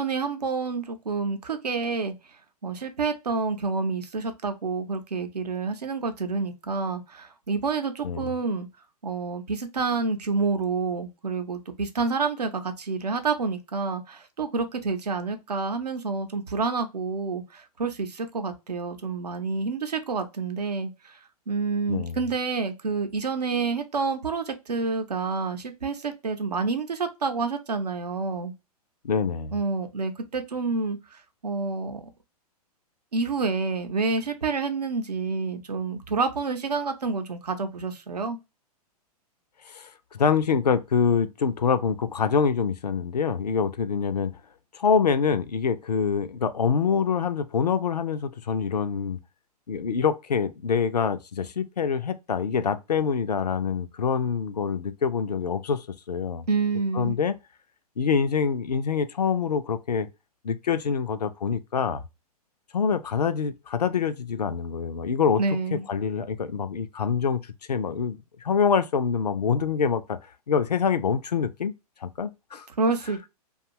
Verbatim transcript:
전에 한 번 쪼끔 크게 어 실패했던 경험이 있으셨다고 그렇게 얘기를 하시는 걸 들으니까 이번에도 네. 쪼끔 어 비슷한 규모로 그리고 또 비슷한 사람들과 같이 일을 하다 보니까 '또 그렇게 되지 않을까.' 하면서 좀 불안하고 그럴 수 있을 것 같아요. 좀 많이 힘드실 것 같은데 음 네. 근데 그 이전에 했던 프로젝트가 실패했을 때 좀 많이 힘드셨다고 하셨잖아요. 네네. 어 네. 그때 좀 어 이후에 왜 실패를 했는지 좀 돌아보는 시간 같은 걸 좀 가져 보셨어요? 그 당시에 그러니까 그 좀 돌아보면 그 과정이 좀 있었는데요. 이게 어떻게 됐냐면 처음에는 이게 그 그러니까 업무를 하면서 본업을 하면서도 저는 이런 이 이렇게 '내가 진짜 실패를 했다. 이게 나 때문이다.'라는 그런 거를 느껴본 적이 없었었어요. 그 음. 그런데 이게 인생 인생에 처음으로 그렇게 느껴지는 거다 보니까 처음에 받아지 받아들여지지가 않는 거예요. 막 이걸 어떻게 네. 관리를 그러니까 막 이 감정 주체 막 이 형용할 수 없는 막 모든 게 막 다 그러니까 세상이 멈춘 느낌? 잠깐? 그럴 수 있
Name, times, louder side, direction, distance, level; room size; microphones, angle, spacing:
voice 1, 0.0-2.1 2.6-8.7 9.0-21.2 21.5-28.5 29.5-31.0 31.4-32.1 33.1-38.4 56.5-57.2 65.4-65.9 72.8-73.3, right 4 dB, 85° right, 0.7 m, -28 dB
voice 2, 29.0-29.5 39.7-44.3 44.7-49.2 49.7-56.5 56.9-57.3 58.0-60.1 60.4-62.0 62.7-65.4 65.9-67.4 67.7-70.2 70.5-71.7 72.0-72.7, left 6 dB, 85° left, 0.4 m, -25 dB
2.6 x 2.3 x 2.7 m
figure-of-eight pair, 110°, 20 cm